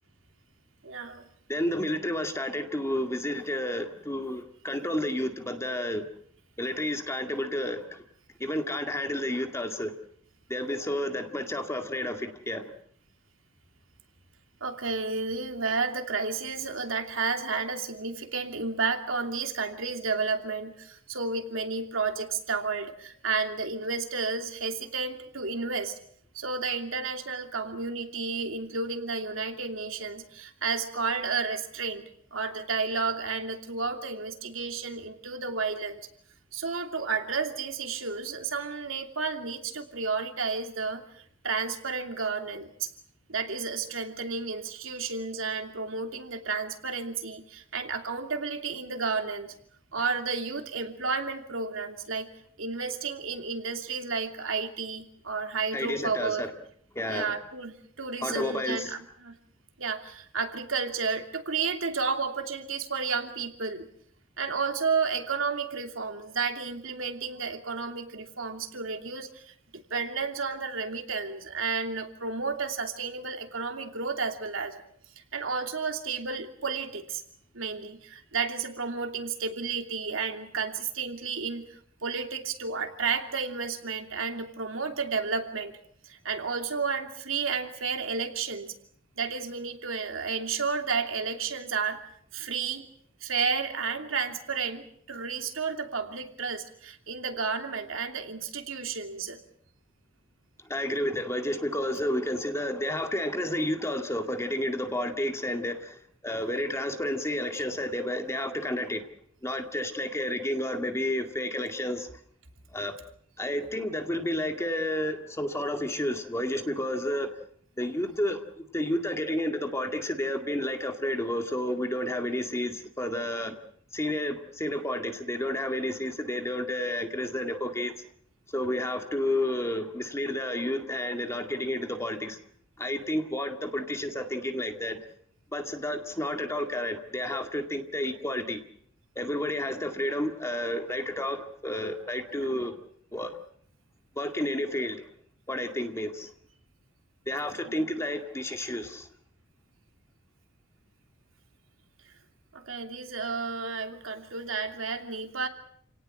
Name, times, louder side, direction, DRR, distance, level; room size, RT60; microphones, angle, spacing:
voice 1, 0.8-1.3 14.6-26.0 26.3-36.1 36.5-42.9 43.3-49.5 49.9-52.3 52.6-56.5 57.1-59.3 59.8-63.9 64.4-74.8 75.3-77.2 77.5-81.6 82.0-85.8 86.0-88.7 89.2-92.0 92.3-92.9 93.2-99.4 142.3-142.6 147.7-147.9 152.5-155.5, right 4 dB, 85° right, 5 dB, 2.8 m, -32 dB
voice 2, 1.5-6.1 6.6-8.0 8.4-9.9 10.5-12.7 55.7-56.5 56.9-57.3 58.2-58.9 100.7-109.1 109.4-112.1 112.7-113.0 113.4-117.3 117.8-123.6 123.9-128.0 128.5-132.4 132.8-135.0 135.5-138.6 139.2-142.8 143.1-143.4 144.2-145.1 145.5-146.3 147.3-149.1, left 1 dB, 15° left, 5 dB, 2.1 m, -31 dB
29.0 x 18.0 x 7.6 m, 0.65 s
head